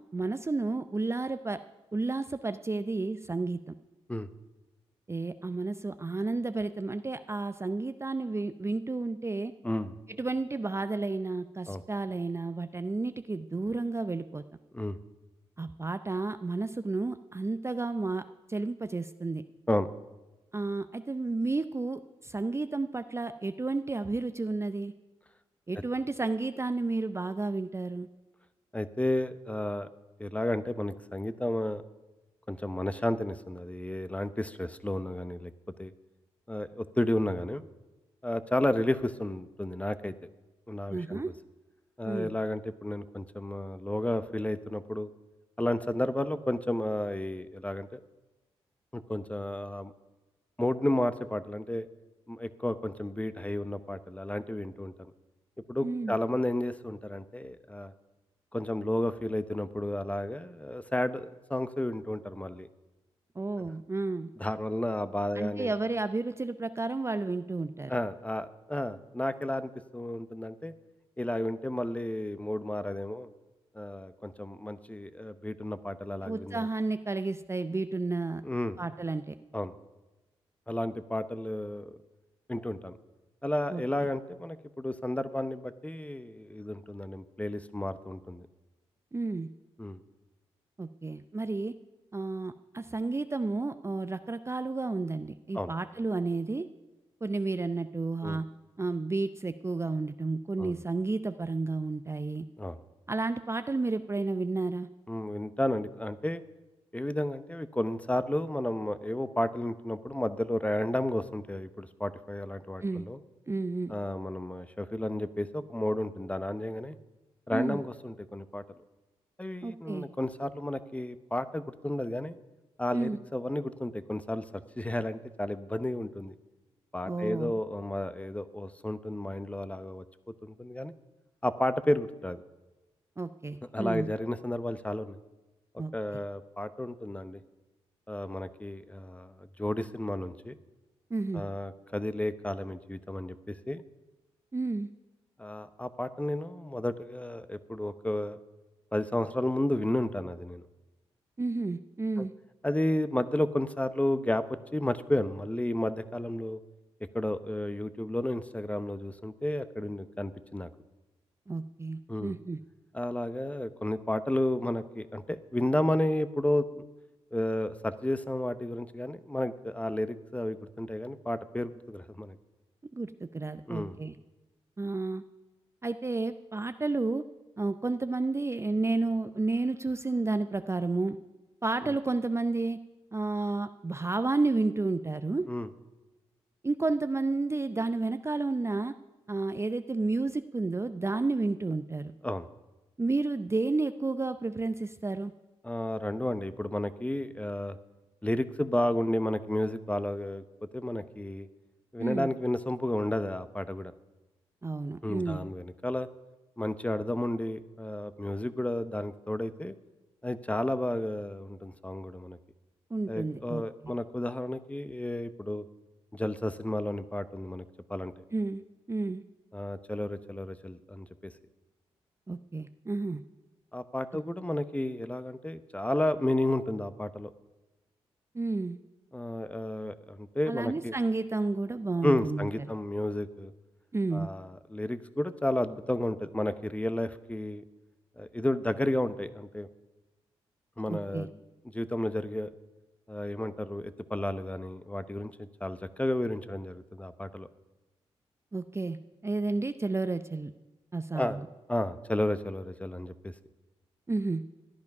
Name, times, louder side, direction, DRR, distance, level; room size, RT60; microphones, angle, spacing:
voice 1, 0.0-1.6 1.9-3.7 5.1-9.5 10.2-14.4 15.6-18.2 18.5-19.4 20.5-24.9 25.7-28.1 40.9-41.3 42.0-42.3 55.8-56.2 63.4-64.3 65.4-68.0 76.2-78.4 78.8-79.3 83.7-83.8 89.1-89.5 90.8-91.7 92.1-96.7 97.2-98.5 98.8-102.5 103.1-104.9 112.8-113.0 113.5-114.0 117.5-117.8 119.6-120.1 122.9-123.2 127.1-127.5 133.2-134.1 135.8-135.9 141.1-141.4 144.5-144.9 151.4-152.3 161.5-162.6 173.0-174.2 174.8-175.2 175.8-177.2 177.6-181.2 181.6-182.8 183.1-185.5 186.6-188.9 189.3-192.1 193.0-195.3 202.0-202.3 204.6-205.5 212.9-213.6 218.3-218.6 218.9-219.2 222.3-223.2 228.3-228.8 230.5-232.5 233.9-234.3 240.9-241.3 248.5-249.0 249.2-250.5 250.9-251.4 254.1-254.4, right 3 dB, 25° right, 11 dB, 0.5 m, -31 dB
voice 2, 9.6-10.0 11.7-11.8 14.7-15.0 19.7-19.9 28.7-29.9 30.2-31.8 32.5-35.5 35.8-35.9 36.5-37.6 38.2-40.1 40.7-41.2 42.0-45.1 45.6-48.0 48.9-49.9 50.6-51.9 52.3-54.9 55.7-57.9 58.5-62.7 64.4-65.7 67.9-70.7 71.2-73.3 73.7-76.7 78.4-78.8 79.5-79.7 80.7-82.0 82.5-82.9 83.4-88.5 89.8-90.0 95.5-95.7 98.2-98.4 100.6-100.7 102.6-102.8 105.1-106.4 106.9-113.2 113.9-117.0 117.5-118.6 119.4-122.3 122.8-124.4 124.8-126.3 126.9-130.0 130.4-130.9 131.4-132.4 133.7-135.2 135.9-137.4 138.1-140.6 141.3-143.3 143.7-143.8 145.4-148.4 148.9-150.6 152.2-152.3 152.6-156.6 157.1-160.7 162.1-162.4 162.9-166.9 167.3-172.3 173.7-174.0 181.8-181.9 185.5-185.7 192.2-192.5 195.6-197.8 198.2-200.4 200.7-201.5 201.9-203.9 205.0-206.1 206.6-209.8 210.2-212.4 213.1-215.7 216.1-217.6 217.9-218.1 219.5-221.3 223.7-227.3 229.1-230.9 232.0-233.5 234.1-237.6 238.2-239.7 240.8-241.4 241.7-242.5 243.1-245.3 245.6-247.5 251.1-251.4 251.7-253.3, left 1 dB, 10° left, 12 dB, 0.8 m, -32 dB
13.0 x 10.5 x 5.4 m, 1.1 s
supercardioid pair, 45°, 12 cm